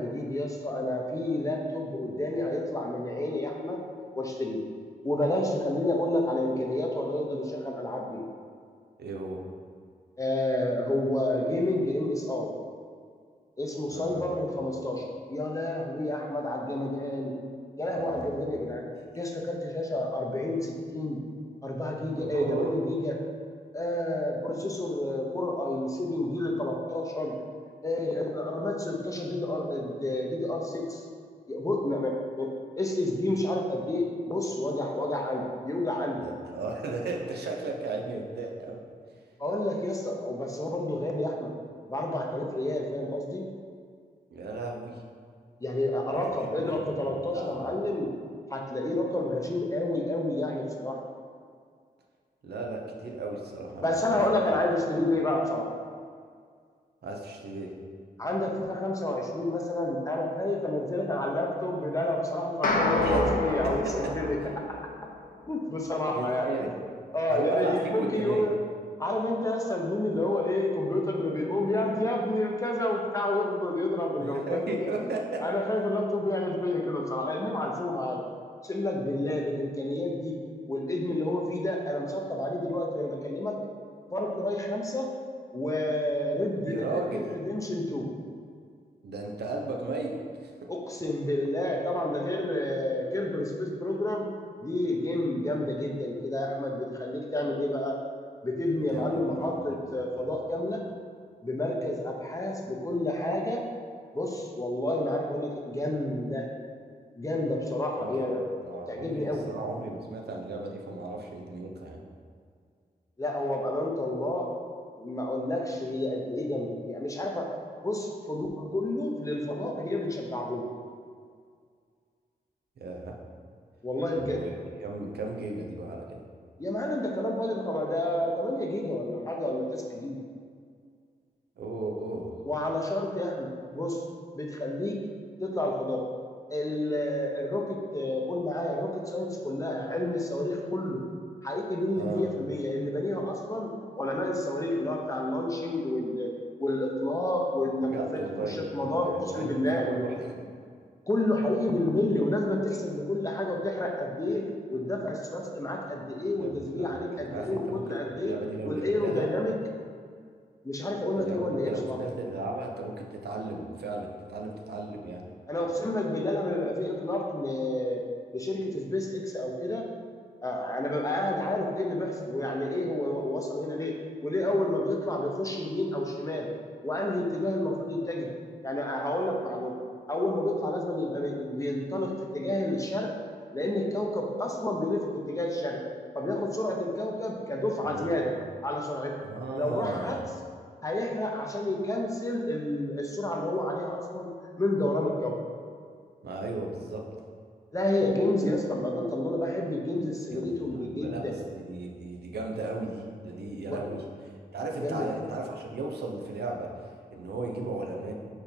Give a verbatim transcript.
الجديد يا اسطى انا في لابتوب قدامي هيطلع من عيني يا احمد واشتريه، وبلاش خليني اقول لك على امكانياته ولا يقدر يشغل العاب بيه. ايه هو؟ آه هو جيمنج ام اس ار اسمه سايبر من خمستاشر. يا لهوي يا احمد على الجمدان، يا لهوي على الجمدان يا جدعان. كيس كارت شاشه أربعين ستين أربعة جيجا آه تمانية جيجا، آه بروسيسور كور اي سبعة جيل تلتاشر، آه رامات ستاشر دي دي ار دي دي ار ستة، اس اس دي مش عارف قد ايه. بص وجع وجع قلب، بيوجع قلبي. اه انت شكلك يعني متضايق. اقول لك يا اسطى بس هو برضه غالي يا احمد ب أربعة آلاف ريال، فاهم قصدي؟ يا لهوي. يعني رقم اضرب في تلتاشر يا معلم هتلاقيه رقم غشيم قوي قوي يعني بصراحه. لا لا كتير قوي الصراحه. بس انا هقول لك انا عايز اشتري ايه بقى بصراحه. عايز تشتري ايه؟ عندك فيفا خمسة وعشرين مثلا، انا خايف انزلها على اللابتوب ده انا بصراحه او بصراحه يعني اه يعني ممكن يقول عارف انت اصلا الميم اللي هو ايه الكمبيوتر اللي بيقوم يا ابني كذا وبتاع ويفضل يضرب الجوال. انا خايف اللابتوب يعمل فيا كده بصراحه لان عارفين معايا. اقسم لك بالله بالامكانيات دي والادم اللي هو فيه ده انا مسطب عليه دلوقتي وانا بكلمك فار كراي خمسة وريد ريدمشن اتنين. ده انت قلبك ميت. اقسم بالله طبعا ده غير كيربر سبيس بروجرام. دي جيم جامده جدا كده يا احمد، بتخليك تعمل ايه بقى؟ بتبني يا معلم محطه فضاء كامله بمركز ابحاث بكل حاجه. بص والله ما عارف اقول لك جامده جامده بصراحه، هي تعجبني قوي. عمري ما سمعت عن اللعبه دي فما اعرفش ايه دنيتها يعني. لا هو بامانه الله ما اقولكش هي قد ايه جامده، يعني مش عارفه. بص فضولها كله للفضاء هي بتشجعني. يا والله بجد. يوم كام جيجا دي بقى على كده؟ يا معلم ده كلام فاضي، ده تمانية جيجا ولا حاجه ولا تسعة جيجا. اوه اوه. وعلى شرط يعني بص بتخليك تطلع الفضاء. الروكت قول معايا الروكت ساينس كلها، علم الصواريخ كله حقيقي بنسبه مية في المية اللي بنيها اصلا علماء الصواريخ اللي هو بتاع اللانشنج والاطلاق والمجازات وخشة مدار. اقسم بالله كله حقيقي بالملي، ولازم تحسب لكل حاجه وتحرق قد ايه، والدفع الثلاثي معاك قد ايه، والتسجيل عليك قد ايه، والكتله قد ايه، والايرودايناميك. مش عارف اقول لك ايه ولا ايه بصراحه. انت ممكن تتعلم فعلا، تتعلم تتعلم يعني. انا اقسم لك بالله لما بيبقى في اطلاق لشركه سبيس اكس او كده انا ببقى قاعد عارف ايه اللي بيحصل ويعني ايه هو وصل هنا ليه، وليه اول ما بيطلع بيخش يمين او شمال، وانهي اتجاه المفروض يتجه. يعني هقول لك معلومه، اول ما بيطلع لازم يبقى بينطلق في اتجاه الشرق، لان الكوكب اصلا بيلف في اتجاه الشرق، فبياخد سرعه الكوكب كدفعه زياده على سرعته. لو راح عكس هيحرق عشان يكنسل السرعه اللي هو عليها اصلا من دوران الكوكب. ما ايوه بالظبط. لا هي جيمز يا اسطى، بجد انا بحب الجيمز السيميليتور جدا. لا بس دي دي, دي جامده قوي دي دي يا لهوي. انت عارف انت عارف عشان يوصل في لعبه ان هو يجيب علماء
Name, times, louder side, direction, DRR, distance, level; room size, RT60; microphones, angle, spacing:
voice 1, 0.0-3.8 4.1-4.6 5.0-8.2 10.2-12.5 13.6-17.3 17.8-18.8 19.1-21.2 21.6-23.2 23.7-27.4 27.8-31.0 31.5-36.2 39.4-41.5 41.9-43.4 45.6-48.1 48.5-51.0 53.8-55.7 58.2-64.8 65.5-66.5 67.1-68.6 69.0-75.1 75.4-78.2 78.6-80.4 80.7-83.6 84.1-85.1 85.5-86.8 87.1-88.1 90.7-94.3 94.6-98.0 98.4-100.8 101.4-103.6 104.1-106.5 107.2-108.5 108.9-109.5 113.2-114.6 115.0-117.5 117.8-120.6 123.8-124.4 126.6-130.2 132.4-134.0 134.3-135.0 135.4-136.0 136.5-141.0 141.4-146.3 146.6-149.9 151.1-154.4 154.7-158.4 158.6-159.5 160.6-162.0 165.5-168.0 168.3-169.8 170.4-173.9 174.2-176.5 176.8-178.3 178.6-179.8 180.1-183.1 183.5-185.8 186.1-188.3 188.6-189.1 189.5-190.2 190.8-194.3 194.6-195.4 197.7-201.4 203.7-203.8 204.8-205.0, left 1 dB, 20° left, 0 dB, 0.8 m, -30 dB
voice 2, 9.0-9.5 13.9-14.2 17.9-18.4 22.2-22.8 36.2-38.8 44.3-45.0 46.1-46.2 46.7-47.9 52.4-54.4 57.0-57.8 62.8-63.4 63.6-64.2 66.1-66.7 67.3-68.5 74.2-75.4 86.7-87.3 89.0-90.7 98.9-100.3 108.0-112.0 122.8-123.2 124.2-124.5 124.8-126.2 131.6-132.4 142.0-142.2 147.8-150.5 156.4-159.3 161.2-165.2 187.8-188.2 189.2-190.2 196.2-197.1 200.3-204.0 204.5-208.1, right 2 dB, 80° right, 1 dB, 0.8 m, -35 dB
sound 1, 62.6-65.1, left 2 dB, 55° left, 0.8 m, -28 dB
4.6 x 4.3 x 5.3 m, 2.1 s
wide cardioid pair, 110°, 17 cm